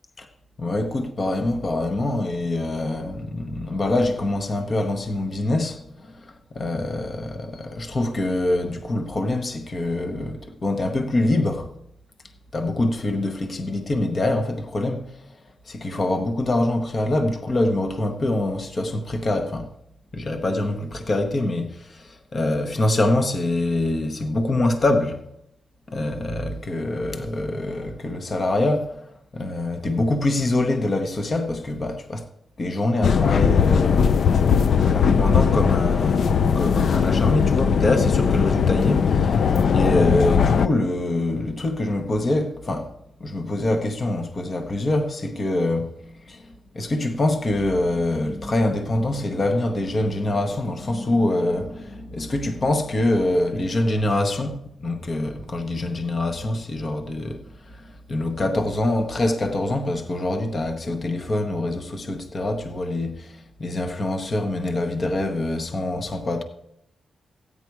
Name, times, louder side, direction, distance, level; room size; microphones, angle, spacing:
voice 1, 0.6-11.7 12.5-15.0 15.6-19.7 20.1-25.2 25.9-29.1 29.3-32.2 32.6-42.9 43.2-45.9 46.3-46.4 46.7-66.4, left 2 dB, 30° left, 0.9 m, -25 dB
sound 1, 33.0-40.7, left 6 dB, 60° left, 0.4 m, -19 dB
14.0 x 9.6 x 4.6 m
wide cardioid pair, 170°, 0 cm